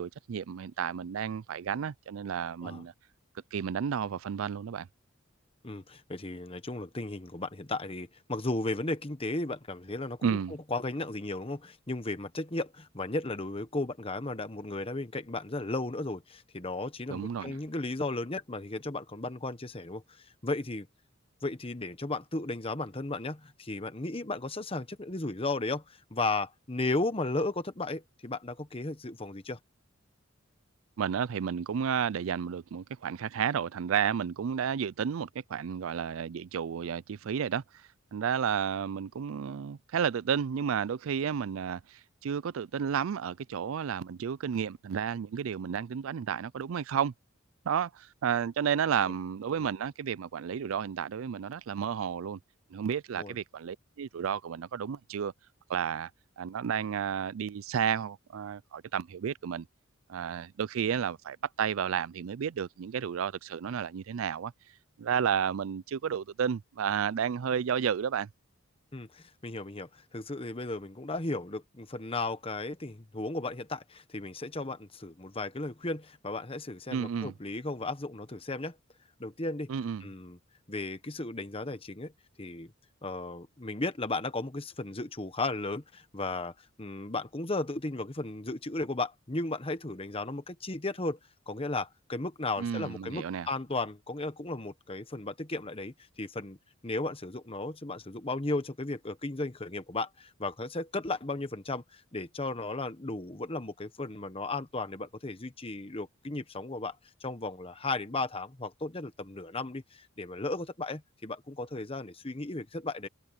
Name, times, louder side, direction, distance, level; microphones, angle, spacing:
voice 1, 0.0-2.9 3.5-4.9 10.2-10.6 17.1-17.6 31.0-37.8 38.1-47.1 47.7-52.4 52.7-55.3 55.7-56.1 56.4-59.7 60.1-64.5 65.0-68.3 76.9-77.3 79.7-80.0 92.6-93.5, right 7 dB, 75° right, 0.4 m, -32 dB
voice 2, 5.6-20.9 21.4-29.6 53.2-53.3 68.9-78.8 79.2-79.7 80.0-80.4 80.7-82.1 82.4-82.7 83.0-91.2 91.5-96.6 96.8-107.0 107.2-113.1, left 2 dB, 25° left, 1.2 m, -35 dB
head